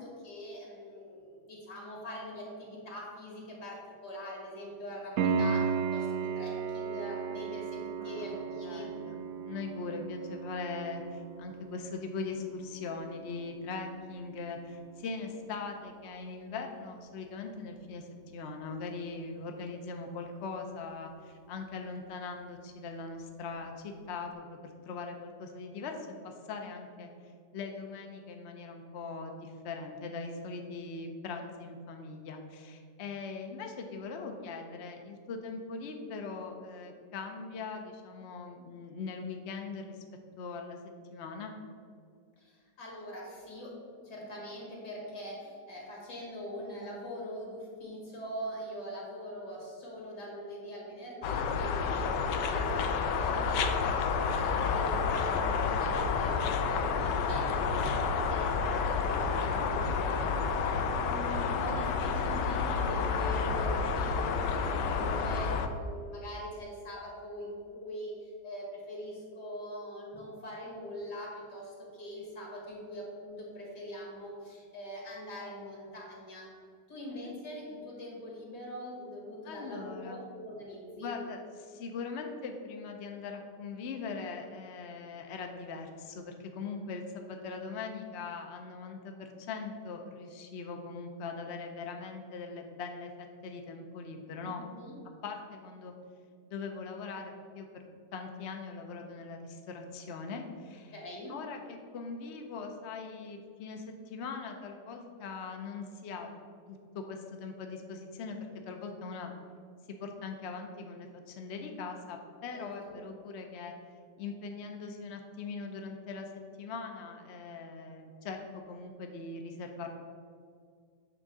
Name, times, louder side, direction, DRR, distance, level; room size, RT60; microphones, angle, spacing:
voice 1, 0.0-8.9 42.4-76.6 76.9-81.2 94.4-94.9 100.9-101.4 112.5-113.0, equal, 70° left, -2 dB, 2.7 m, -43 dB
Piano, 5.2-15.8 19.1-19.2, right 6 dB, 65° right, 0.9 m, -36 dB
voice 2, 8.0-40.0 40.4-40.8 41.1-41.5 79.4-80.3 81.0-93.1 93.4-94.6 95.2-95.9 96.5-97.8 98.1-100.9 101.3-106.3 106.7-108.4 108.7-109.3 110.0-113.7 114.2-116.3 116.6-119.9, left 4 dB, 55° left, 3 dB, 0.8 m, -41 dB
sound 1, 51.2-65.7, left 5 dB, 85° left, 1.3 m, -30 dB
8.8 x 3.6 x 6.7 m, 2.2 s
omnidirectional pair, 1.8 m